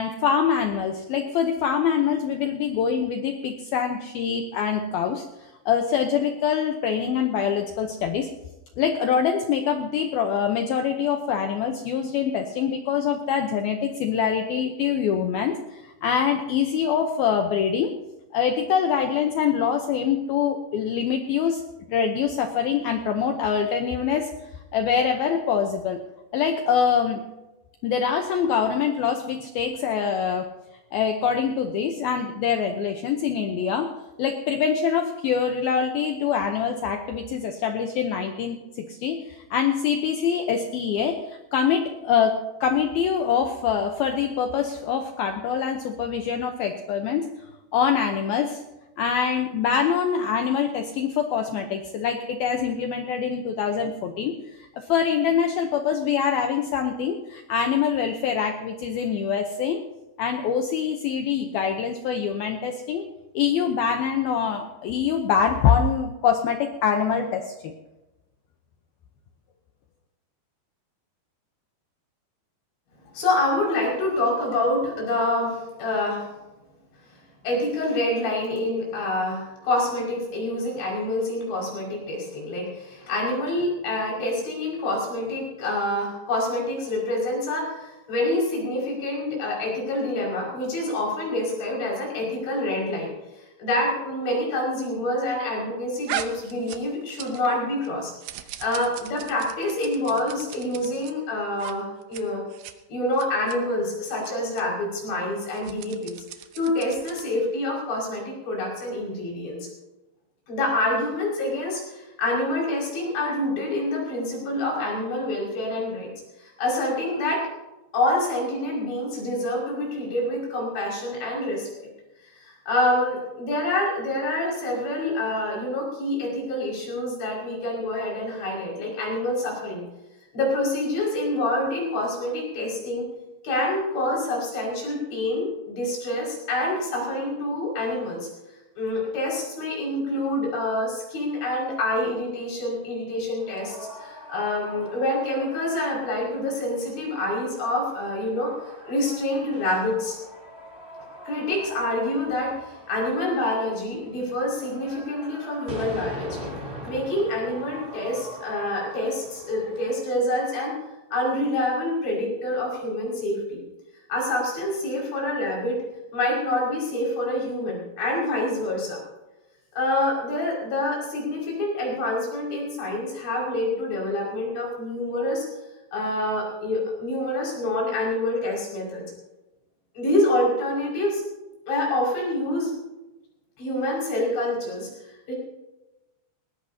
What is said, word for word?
And farm animals, like for the farm animals, we will be going with the pigs and sheep and cows. Uh, surgical training and biological studies. Like rodents make up the pro- uh, majority of animals used in testing because of their genetic similarity to humans and easy of uh, breeding. Ethical guidelines and laws aim to limit use, reduce suffering, and promote alternativeness uh, wherever possible. Like um, there are some government laws which takes uh, according to this and their regulations in India, like Prevention of Cruelty to Animals Act, which is established in nineteen sixty, and C P C S E A, commit uh, committee of uh, for the purpose of control and supervision of experiments on animals, and ban on animal testing for cosmetics, like it has implemented in two thousand fourteen. For international purpose, we are having something Animal Welfare Act, which is in U S A, and O C C D guidelines for human testing, E U ban and uh, E U ban on cosmetic animal testing. So I would like to talk about the uh, ethical red line in uh, cosmetics, using animals in cosmetic testing. Like animal uh, testing in cosmetic uh, cosmetics represents a very significant uh, ethical dilemma, which is often described as an ethical red line that many consumers and advocacy groups believe should not be crossed. Uh, the practice involves using uh, you know, you know animals such as rabbits, mice, and guinea pigs to test the safety of cosmetic products and ingredients. The arguments against animal testing are rooted in the principle of animal welfare and rights, asserting that all sentient beings deserve to be treated with compassion and respect. Um, there are there are several uh, you know key ethical issues that we can go ahead and highlight, like animal suffering. The procedures involved in cosmetic testing can cause substantial pain, distress, and suffering to animals. Mm, tests may include uh, skin and eye irritation irritation tests, um, where chemicals are applied to the sensitive eyes of uh, you know restrained rabbits. Critics argue that animal biology differs significantly from human biology, making animal test, uh, tests, uh, test results an unreliable predictor of human safety. A substance safe for a rabbit might not be safe for a human, and vice versa. Uh, the, the significant advancement in science have led to development of numerous uh, numerous non-animal test methods. These alternatives uh, often use human cell cultures,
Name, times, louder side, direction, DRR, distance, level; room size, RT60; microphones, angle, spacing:
voice 1, 0.0-8.3 8.8-17.9 18.3-21.6 21.9-24.3 24.7-26.0 26.3-27.2 27.8-30.5 30.9-33.9 34.2-47.3 47.7-48.6 49.0-59.8 60.2-63.1 63.3-67.7, left 7 dB, 85° left, 5 dB, 2.1 m, -24 dB
voice 2, 73.1-76.2 77.4-93.1 93.6-98.1 98.6-102.4 102.9-106.1 106.6-109.7 110.5-116.1 116.4-117.4 117.9-121.7 122.4-129.8 130.3-133.0 133.4-138.3 138.8-148.5 148.9-150.2 151.3-156.5 156.9-160.8 161.1-163.6 164.1-165.8 166.1-169.0 169.8-175.4 175.9-179.1 180.0-181.2 181.7-182.7 183.6-184.9 185.3-185.4, left 1 dB, 65° left, -2 dB, 8.0 m, -26 dB
sound 1, 96.1-97.6 97.8-101.1 101.5-101.7 102.0-102.2 102.5-102.7 103.1-103.6 104.1-104.3 104.6-104.7 105.4-107.3, right 11 dB, 75° right, 2.4 m, -37 dB
sound 2, 143.4-159.9, equal, 10° right, 3.7 m, -42 dB
20.0 x 19.5 x 2.8 m, 1.0 s
omnidirectional pair, 5.6 m